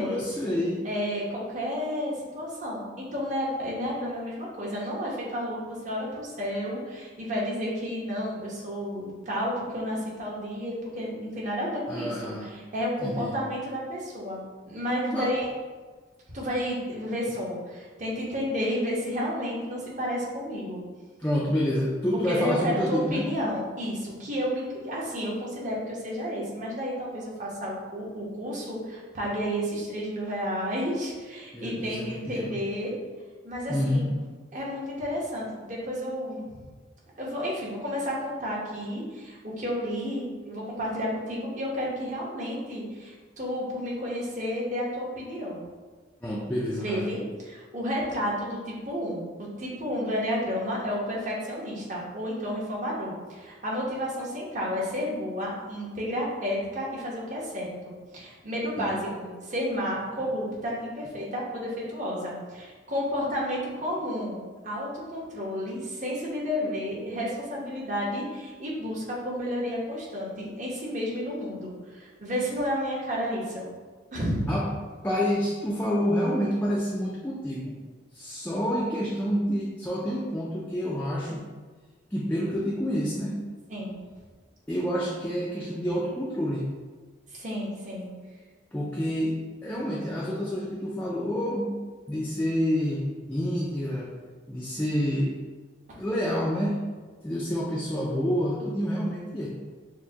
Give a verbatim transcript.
Eu sei. é, qualquer situação. Então, né, Enneagrama é a mesma coisa. Não é feito a lua que você olha para o céu e vai dizer que não, eu sou tal porque eu nasci tal dia, porque não tem nada a ver com isso. Ah, É o uhum. comportamento da pessoa. Mas Mas, daí tu vai ver só, tenta entender e ver se realmente não se parece comigo. pronto, beleza. Tu, tu Porque vai daí falar eu sobre quero a tua tua dúvida? opinião. Isso, que eu me, assim, eu considero que eu seja esse, mas daí talvez eu faça o, cu- o curso, pague aí esses três mil reais e Meu Deus, é tente muito dinheiro. entender. Mas assim, Uhum. é muito interessante. Depois eu, eu vou, enfim, vou começar a contar aqui o que eu li, e vou compartilhar contigo, e eu quero que realmente tu, por me conhecer, dê a tua opinião. Pronto, beleza, vai. Vê o retrato do tipo um. O tipo um do Eneagrama é o perfeccionista, ou então o informador. A motivação central é ser boa, íntegra, ética e fazer o que é certo. Medo básico, ser má, corrupta, imperfeita ou defeituosa. Comportamento comum, autocontrole, senso de dever, responsabilidade e busca por melhoria constante em si mesmo e no mundo. Vê se não é a minha cara isso. Rapaz, tu falou realmente parece muito contigo. Só em questão de. Só tem um ponto que eu acho que, pelo que eu te conheço, né? Sim, Eu acho que é questão de autocontrole. sim, sim. Porque, realmente, as outras coisas que tu falou, de ser íntegra, de ser leal, né? De ser uma pessoa boa, tudo realmente é.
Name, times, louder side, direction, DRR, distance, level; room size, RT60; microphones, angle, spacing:
voice 1, 0.0-0.8 11.9-12.6 13.0-13.4 15.1-15.3 21.2-23.3 31.5-32.5 32.8-32.9 33.7-34.2 46.2-47.1 58.8-58.9 74.5-74.7 75.0-77.7 78.1-81.4 82.1-83.4 84.7-86.7 88.7-91.7 92.1-94.1 94.5-95.3 96.0-96.8 97.2-99.5, equal, 10° left, -6 dB, 0.4 m, -28 dB
voice 2, 0.8-15.5 16.3-20.8 22.1-32.9 33.4-34.1 34.5-36.6 37.2-45.7 46.7-64.4 64.6-73.7 74.1-74.5 83.7-84.0 87.3-88.1 95.9-96.0, equal, 40° right, -5 dB, 1.0 m, -31 dB
6.3 x 2.2 x 2.8 m, 1.4 s
head